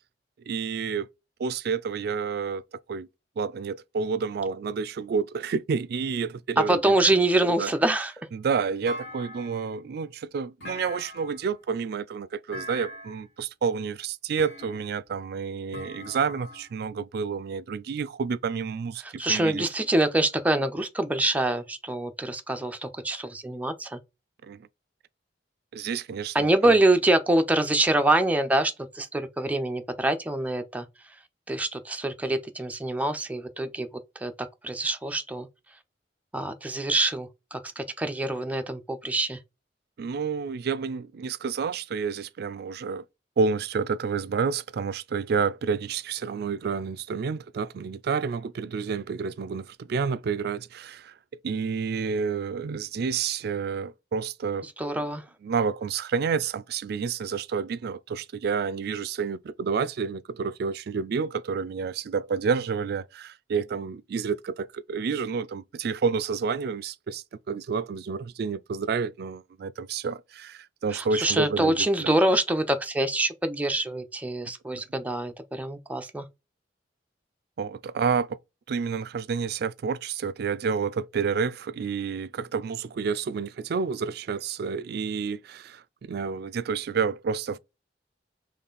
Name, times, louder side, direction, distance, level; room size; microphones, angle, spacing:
voice 1, 0.5-1.1 1.4-2.6 2.9-3.1 3.4-6.8 7.6-7.7 8.3-19.7 24.4-24.6 25.7-26.8 40.0-43.0 43.4-54.7 55.4-72.1 74.7-74.8 77.6-78.4 78.7-87.6, right 5 dB, 60° right, 0.4 m, -29 dB
voice 2, 6.6-8.1 19.0-24.0 26.3-30.8 31.5-33.9 34.2-34.3 34.6-35.5 36.3-39.4 54.8-55.2 70.9-76.3, right 1 dB, 10° right, 0.5 m, -25 dB
Thump thud, 8.9-9.8 10.6-11.5 12.5-13.3 14.4-15.1 15.7-16.8, left 1 dB, 80° left, 2.2 m, -41 dB
4.1 x 3.2 x 3.9 m
head